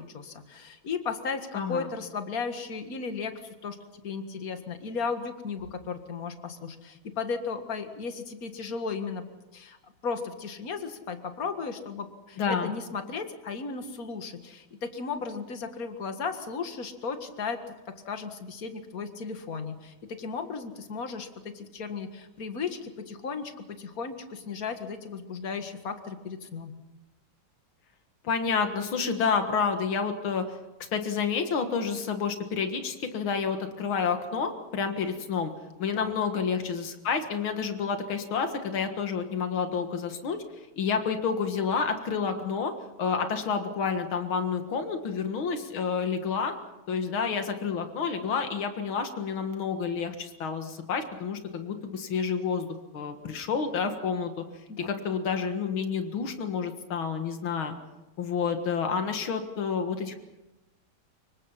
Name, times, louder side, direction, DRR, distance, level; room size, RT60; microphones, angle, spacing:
voice 1, 0.0-3.3 3.6-3.8 4.0-9.2 9.5-17.6 18.1-26.7 36.0-36.1 54.7-54.9, left 5 dB, 45° left, 7 dB, 2.1 m, -35 dB
voice 2, 1.5-1.9 12.4-12.7 28.2-30.6 30.9-35.5 35.8-40.4 40.8-42.7 43.0-46.6 46.9-52.7 52.9-54.4 54.9-57.7 58.2-60.2, left 6 dB, 85° left, 6 dB, 2.5 m, -29 dB
26.5 x 23.5 x 5.8 m, 1.0 s
omnidirectional pair, 2.2 m